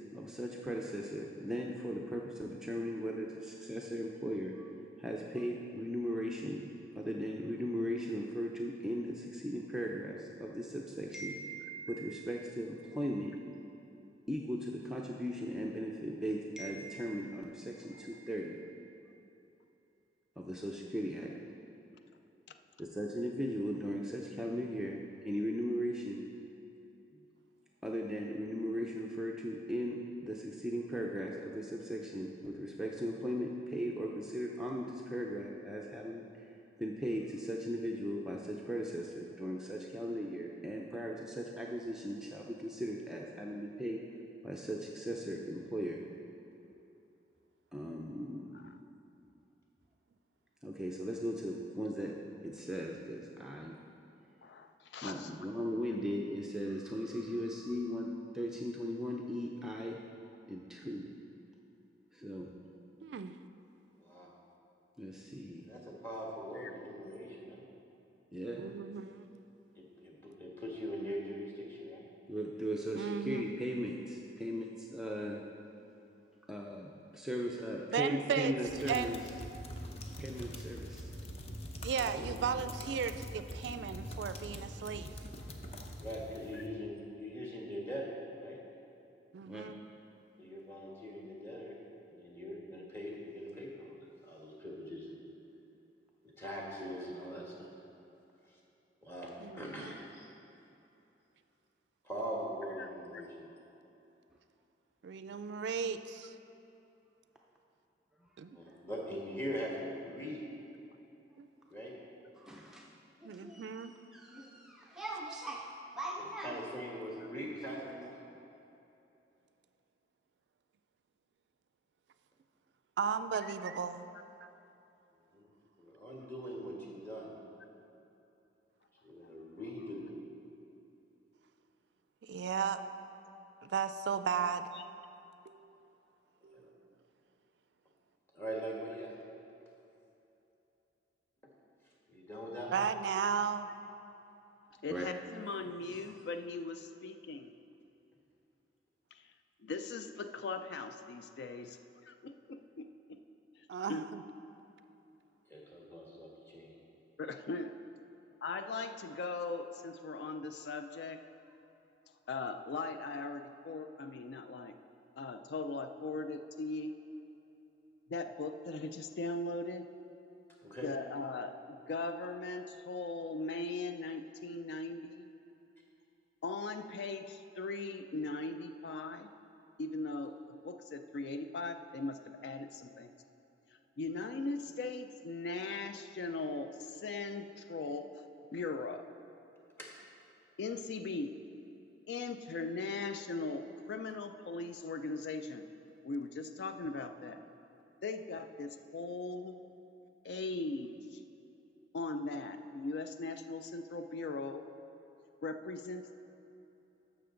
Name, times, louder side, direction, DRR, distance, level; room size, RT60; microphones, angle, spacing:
voice 1, 0.0-4.7 5.0-6.6 7.0-13.4 14.3-18.9 20.4-21.3 22.8-26.3 27.8-36.3 36.8-44.0 44.4-46.0 47.7-48.6 50.6-52.1 52.4-53.8 55.0-60.0 60.5-61.1 62.1-62.5 65.0-65.7 68.3-68.6 72.3-75.4 76.5-79.2 80.2-81.1 89.4-89.9 108.2-108.3 112.4-112.9 113.2-115.6 115.9-116.6 117.3-118.1 144.7-145.1 145.9-146.0, equal, 5° right, -2 dB, 0.4 m, -38 dB
voice 2, 54.4-55.3 66.6-66.7 102.8-102.9 103.1-103.2 144.8-147.5 149.6-151.8 152.0-153.2 153.9-154.1 157.2-157.7 158.4-161.2 162.3-164.7 165.2-166.9 168.1-169.9 170.8-175.3 176.4-179.3 179.8-180.3 180.6-183.1 184.0-188.0 188.5-189.0 190.6-191.4 192.1-195.6 196.0-197.4 198.0-199.7 200.2-201.2 201.9-204.6 205.4-206.2, left 3 dB, 65° left, 9 dB, 0.4 m, -39 dB
voice 3, 63.0-63.3 68.6-69.3 73.0-73.6 76.5-76.6 77.9-78.5 78.9-79.2 81.8-85.1 89.3-89.8 99.4-100.0 105.0-106.3 108.4-108.6 111.4-111.5 113.2-113.9 123.0-124.1 132.2-132.8 133.6-134.6 135.5-135.7 136.4-136.7 142.7-143.7 153.7-154.2, right 6 dB, 75° right, 11 dB, 0.3 m, -35 dB
voice 4, 64.0-64.3 65.6-67.6 69.7-72.1 80.1-80.2 81.9-82.3 86.0-88.6 90.4-91.8 92.1-93.9 94.2-95.2 96.2-97.7 99.0-99.3 99.6-100.3 102.0-103.5 108.5-110.5 111.7-111.9 116.2-118.2 125.3-125.5 125.8-127.4 129.0-130.1 136.5-136.6 138.3-139.1 142.1-142.8 155.5-156.8 170.6-170.9 189.8-189.9, equal, 15° left, -3 dB, 1.4 m, -42 dB
sound 1, 78.7-86.7, equal, 35° left, 0.7 m, -44 dB
13.5 x 5.9 x 3.8 m, 2.9 s
head